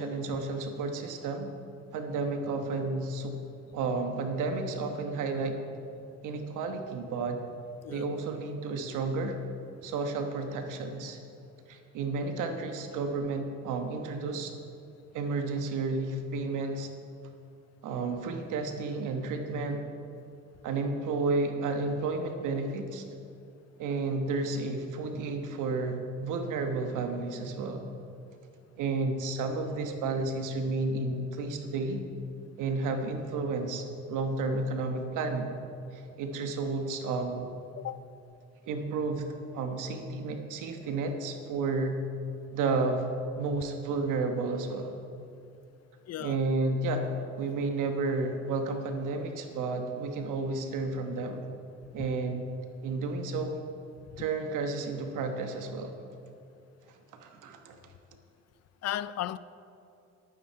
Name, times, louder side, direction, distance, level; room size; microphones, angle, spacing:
voice 1, 0.0-1.5 1.9-3.4 3.7-5.6 6.2-7.4 7.9-9.4 9.8-11.2 11.7-14.5 15.1-16.9 17.8-19.9 20.6-23.0 23.8-27.8 28.8-32.0 32.6-35.5 35.9-37.5 38.7-39.3 39.5-42.0 42.5-43.1 43.4-44.9 46.2-47.1 47.4-51.4 51.9-52.4 52.8-53.6 54.2-55.9 57.1-57.8, right 3 dB, 90° right, 1.2 m, -32 dB
voice 2, 37.7-38.0 46.1-46.4 58.8-59.4, left 12 dB, 60° left, 0.4 m, -34 dB
11.5 x 8.8 x 4.6 m
cardioid pair, 90°, 30 cm